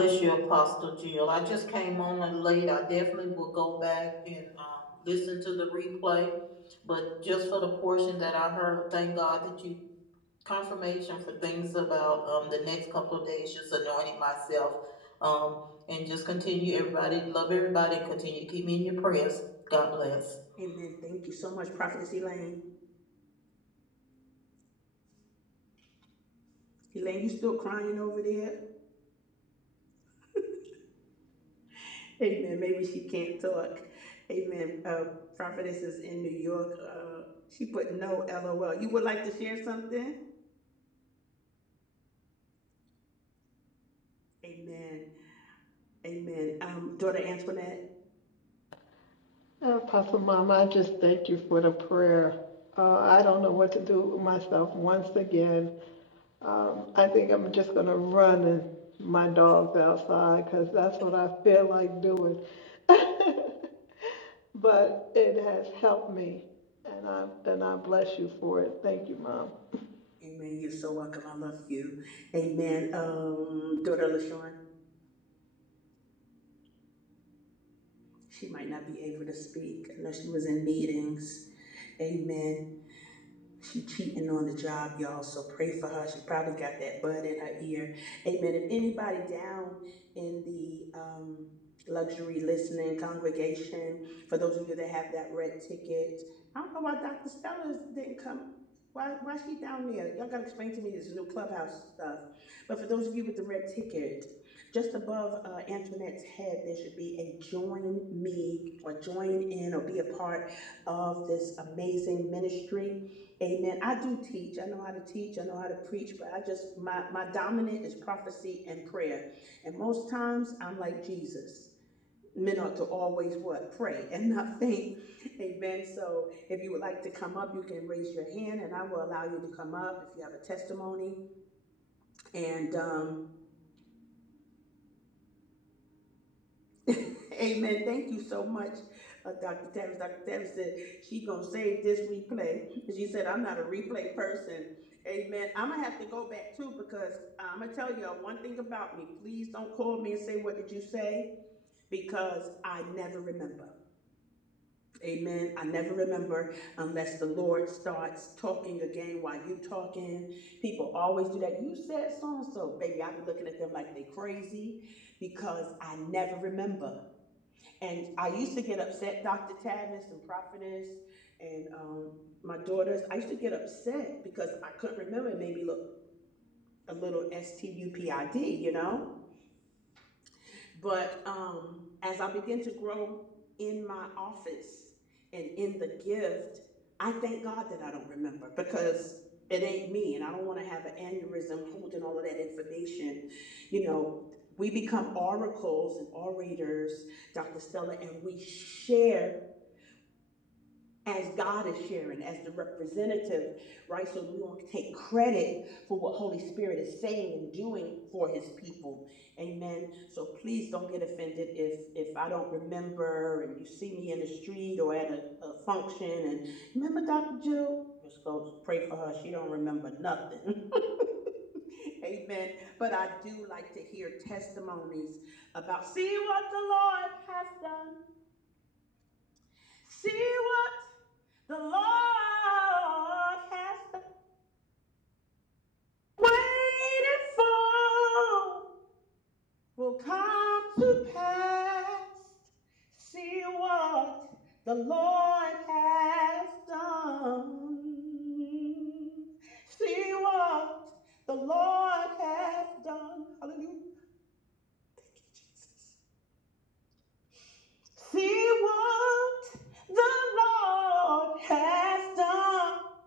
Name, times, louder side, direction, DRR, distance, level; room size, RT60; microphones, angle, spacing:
voice 1, 0.0-6.3 6.8-9.7 10.5-14.8 15.2-15.6 15.9-19.4 19.7-20.2, left 1 dB, 30° left, 0 dB, 4.2 m, -30 dB
voice 2, 20.6-22.5 26.9-28.5 30.3-30.4 31.7-33.7 34.0-35.0 35.4-37.2 37.7-40.1 44.4-45.0 46.0-47.7 70.2-74.5 78.4-79.7 80.0-81.4 81.7-82.6 83.6-85.3 85.6-89.7 90.2-91.4 91.9-94.0 94.3-95.5 95.9-96.1 96.5-97.1 97.4-98.4 99.0-101.7 102.0-102.2 102.7-104.1 104.7-106.1 106.4-108.6 108.8-112.9 113.4-118.2 118.4-119.2 119.6-121.3 122.4-124.8 125.4-126.2 126.5-126.9 127.2-131.1 132.3-133.1 136.9-137.0 137.3-138.7 139.2-142.6 142.9-144.6 145.0-147.1 147.4-151.2 151.9-153.5 155.0-158.1 158.4-160.2 160.6-164.7 165.2-166.9 167.8-169.4 169.6-170.0 170.3-170.8 171.4-172.1 172.4-173.6 173.9-174.1 174.4-174.5 174.8-175.8 176.9-179.0 180.5-181.7 182.0-183.1 183.6-184.5 185.3-186.3 187.0-189.0 189.5-194.1 194.6-196.9 197.3-199.3 201.1-203.4 203.9-205.5 205.9-208.9 209.4-209.8 210.2-211.7 212.0-213.5 213.8-217.7 218.3-218.4 218.7-220.2 220.4-221.1 221.8-222.5 222.8-223.6 223.9-225.1 225.7-227.9 230.0-230.7 231.5-233.8 236.2-238.6 239.8-242.1 243.1-244.1 244.7-249.2 249.8-250.7 251.3-253.7 258.0-259.3 259.9-262.7, equal, 5° left, -2 dB, 2.5 m, -33 dB
voice 3, 49.6-52.4 52.8-55.7 56.4-58.6 59.0-63.5 64.0-66.4 66.8-69.8, left 3 dB, 80° left, 10 dB, 1.2 m, -25 dB
16.5 x 13.0 x 4.7 m, 0.80 s
head